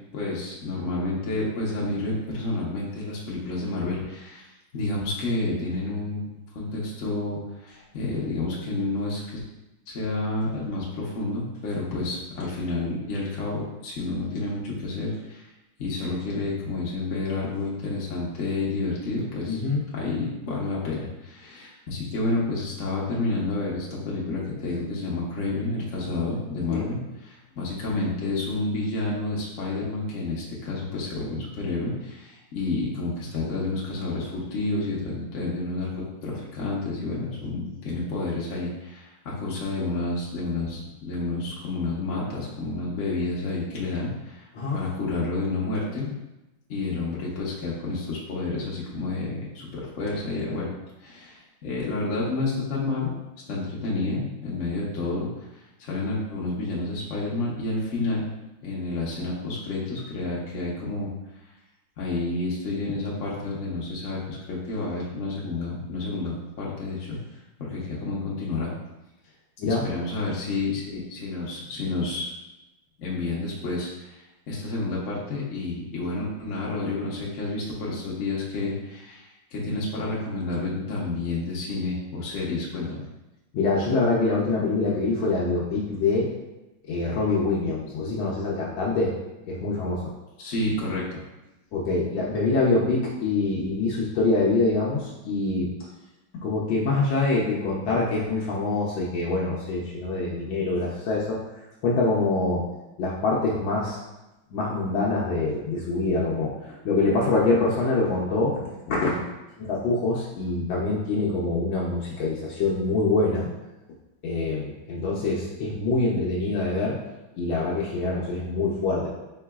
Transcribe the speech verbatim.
Pues normalmente, pues a mí re- personalmente las películas de Marvel, digamos que tienen un contexto, eh, digamos que no es que sea el más profundo, pero pues al final y al cabo, si uno no tiene mucho que hacer y solo quiere, como dicen, ver algo interesante y divertido, pues Ujú. ahí vale la pena. Así que bueno, pues estaba terminando de ver esta película que te digo que se llama Kraven, el cazador de Sí. Marvel. Básicamente es un villano de Spider-Man que en este caso pues se vuelve un superhéroe y como que está detrás de unos cazadores furtivos y detrás de, de unos narcotraficantes y bueno, es un- tiene poderes ahí a causa de unas, de unas, de unos, como unas matas, como unas bebidas ahí que le dan Ajá. para curarlo de una muerte y el hombre pues queda con estos poderes así como de super fuerza y bueno, eh, la verdad no está tan mal, está entretenida en medio de todo. Salen algunos villanos de Spider-Man y al final, en la escena post-créditos, crea que hay como, ahí estoy en esa parte donde no se sabe, pues creo que va a haber una segunda, una segunda parte de hecho, porque queda como en continuará. Ya. Esperemos a ver si, si, si nos, si nos envían después esta segunda parte y, y bueno, nada Rodrigo, no sé qué has visto por estos días que, que tienes para recomendarme también de cine o series, cuéntame. Mira, yo la verdad que la última película que vi fue la biopic de eh, Robbie Williams. ¿Vos sí conocés al cantante? Que es muy famoso. Sí, correcto. Ok, la- me vi la biopic y, y vi su historia de vida, digamos, y como que más allá de, de contar que es muy famoso y que, bueno, se llenó de dinero gracias a eso, cuenta como las partes más, más mundanas de, de su vida, como lo que le pasa a cualquier persona, lo contó sin tapujos y también tiene como una musicalización muy buena. Eh, entonces es muy entretenida de ver y la verdad que genera emociones muy fuertes.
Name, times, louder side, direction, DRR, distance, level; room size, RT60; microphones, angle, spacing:
voice 1, 0.1-4.5 4.7-6.2 6.5-9.4 9.9-15.4 15.8-19.6 19.9-35.9 36.2-44.4 44.7-46.1 46.7-50.7 51.0-53.1 53.5-55.3 55.8-58.3 58.6-61.1 62.0-67.2 67.6-68.7 69.6-72.3 73.0-74.2 74.5-83.0 90.4-91.2, left 2 dB, 50° left, -5 dB, 1.0 m, -30 dB
voice 2, 19.5-19.8 26.7-26.9 44.5-44.8 69.6-69.8 83.5-86.3 86.9-89.1 89.4-90.1 91.7-95.7 96.4-101.4 101.8-102.6 103.0-104.0 104.5-106.5 106.8-108.6 108.9-109.2 109.6-113.5 114.2-117.0 117.4-119.1, left 3 dB, 80° left, -5 dB, 1.5 m, -25 dB
4.7 x 3.7 x 2.3 m, 1.0 s
omnidirectional pair, 2.1 m